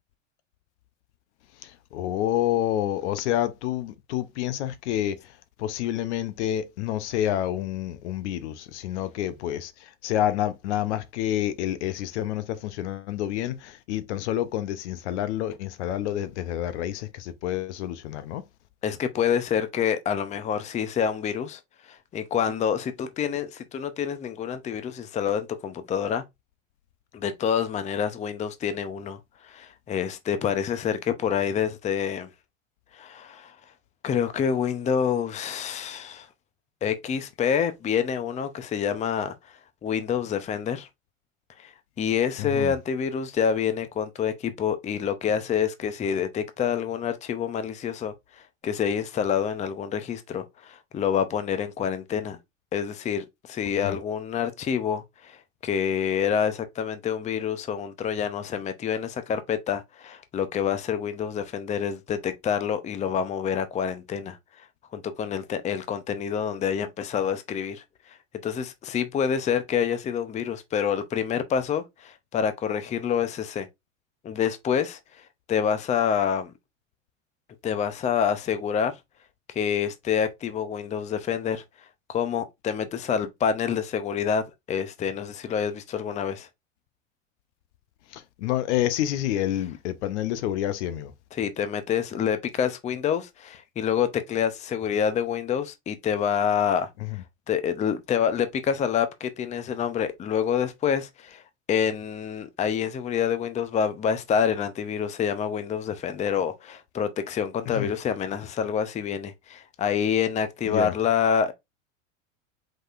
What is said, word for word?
Oh, o sea, tú, tú piensas que posiblemente no sea un, un virus, sino que pues sea na- nada más que el, el sistema no está funcionando bien y tan solo con desinstalarlo, instalarlo de- desde las raíces que se puede solucionar, ¿no? Es que puede ser que a lo mejor sí sea un virus. Y cuando, si tú tienes, si tú no tienes ningún antivirus instalado en tu computadora, de todas maneras Windows tiene uno. Este, parece ser que por ahí desde, creo que Windows X P viene uno que se llama Windows Defender. Y ese Ujú. antivirus ya viene con tu equipo y lo que hace es que si detecta algún archivo malicioso que se haya instalado en algún registro, lo va a poner en cuarentena. Es decir, si Ujú. algún archivo que era exactamente un virus o un troyano se metió en esa carpeta, lo que va a hacer Windows Defender es detectarlo y lo va a mover a cuarentena, junto con el, te- el contenido donde haya empezado a escribir. Entonces, sí puede ser que haya sido un virus, pero el primer paso para corregirlo es ese. Después te vas a, te vas a asegurar que esté activo Windows Defender. ¿Cómo? Te metes al panel de seguridad. Este, no sé si lo hayas visto alguna vez. No, eh, sí, sí, sí, el, el panel de seguridad, sí, amigo. Sí, te metes, le picas Windows y luego tecleas seguridad de Windows y te va, Ujú. te, te va, le picas a la app que tiene ese nombre. Luego después En, ahí en seguridad de Windows va, va a estar el antivirus, se llama Windows Defender o protección contra Ujú. virus y amenazas, algo así viene. Ahí en Ya. activarla,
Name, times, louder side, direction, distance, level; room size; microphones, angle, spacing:
voice 1, 1.6-18.4 42.4-42.7 53.7-54.0 88.1-91.1 97.0-97.2 107.7-107.9 110.6-110.9, left 12 dB, 60° left, 0.7 m, -28 dB
voice 2, 18.8-21.6 21.9-26.2 27.1-29.2 29.4-32.3 32.9-33.5 34.0-36.3 36.8-39.3 39.8-40.9 41.6-48.1 48.6-52.4 52.7-55.4 55.6-64.4 64.9-67.8 68.4-73.7 74.2-75.0 75.5-76.5 77.6-78.9 79.6-81.6 82.1-86.5 91.4-96.9 97.5-101.4 101.7-111.5, left 7 dB, 20° left, 0.6 m, -27 dB
5.0 x 4.0 x 2.4 m
hypercardioid pair, 100°, 39 cm